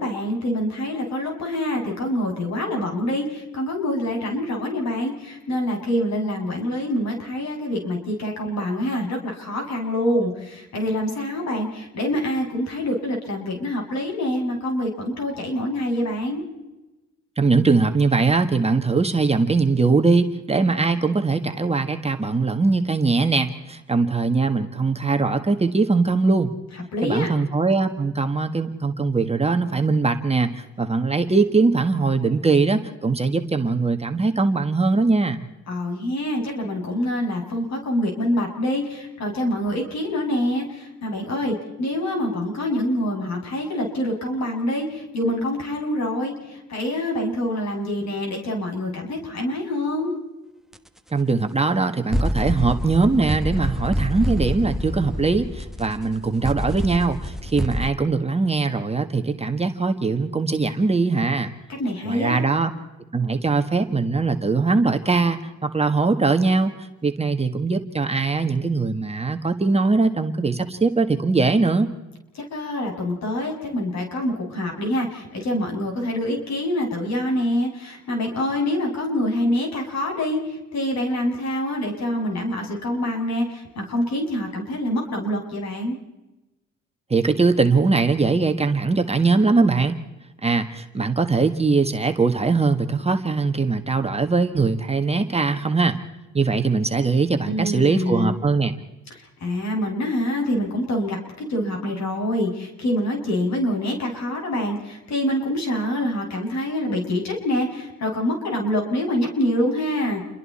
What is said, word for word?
Bạn thì mình thấy là có lúc á ha, thì có người thì quá là bận đi, còn có người thì lại rảnh rỗi nè bạn. Nên là khi mà lên làm quản lý mình mới thấy á, cái việc mà chia ca công bằng á ha, rất là khó khăn luôn. Vậy thì làm sao á bạn để mà ai cũng thấy được cái lịch làm việc nó hợp lý nè, mà công việc vẫn trôi chảy mỗi ngày vậy bạn? Trong những trường hợp như vậy á, thì bạn thử xoay vòng cái nhiệm vụ đi để mà ai cũng có thể trải qua cái ca bận lẫn như ca nhẹ nè. Đồng thời nha, mình công khai rõ cái tiêu chí phân công luôn. Hợp Cái lý bản á. phân phối á, phân công á, cái công công việc rồi đó nó phải minh bạch nè, và bạn lấy ý kiến phản hồi định kỳ đó cũng sẽ giúp cho mọi người cảm thấy công bằng hơn đó nha. Ờ ha, chắc là mình cũng nên là phân phối công việc minh bạch đi, rồi cho mọi người ý kiến nữa nè. Mà bạn ơi, nếu á mà vẫn có những người mà họ thấy cái lịch chưa được công bằng đi, dù mình công khai luôn rồi, vậy á, bạn thường là làm gì nè để cho mọi người cảm thấy thoải mái hơn? Trong trường hợp đó đó thì bạn có thể họp nhóm nè để mà hỏi thẳng cái điểm là chưa có hợp lý, và mình cùng trao đổi với nhau. Khi mà ai cũng được lắng nghe rồi á, thì cái cảm giác khó chịu nó cũng sẽ giảm đi hà. Cách này Ngoài hay á. ra đó thì bạn hãy cho phép mình đó là tự hoán đổi ca hoặc là hỗ trợ nhau. Việc này thì cũng giúp cho ai á, những cái người mà có tiếng nói đó trong cái việc sắp xếp đó thì cũng dễ nữa. Chắc á, là tuần tới á, chắc mình phải có một cuộc họp đi ha, để cho mọi người có thể đưa ý kiến là tự do nè. Mà bạn ơi, nếu mà có người hay né ca khó đi, thì bạn làm sao á để cho mình đảm bảo sự công bằng nè, mà không khiến cho họ cảm thấy là mất động lực vậy bạn? Thiệt á chứ, tình huống này nó dễ gây căng thẳng cho cả nhóm lắm á bạn. À, bạn có thể chia sẻ cụ thể hơn về các khó khăn khi mà trao đổi với người thay né ca không ha? Như vậy thì mình sẽ gợi ý cho bạn cách xử lý phù hợp Ừm. hơn nè. À, mình á hả, thì mình cũng từng gặp cái trường hợp này rồi. Khi mà nói chuyện với người né ca khó đó bạn, thì mình cũng sợ là họ cảm thấy là bị chỉ trích nè, rồi còn mất cái động lực nếu mà nhắc nhiều luôn ha.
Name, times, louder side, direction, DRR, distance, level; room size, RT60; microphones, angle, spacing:
voice 1, 0.0-16.4 26.9-27.3 35.7-50.1 61.8-62.4 72.4-86.0 97.4-98.4 99.1-110.2, left 1 dB, 60° left, 1 dB, 6.9 m, -26 dB
voice 2, 17.4-26.5 27.0-35.4 51.1-61.5 62.0-62.7 63.1-66.7 67.0-71.9 87.1-90.0 90.4-96.0 96.3-98.7, right 4 dB, 20° right, 6 dB, 1.6 m, -21 dB
sound 1, 50.7-50.8 52.1-57.9, equal, ahead, 1.2 m, -27 dB
29.0 x 23.0 x 4.3 m, 0.99 s
cardioid pair, 90°, 30 cm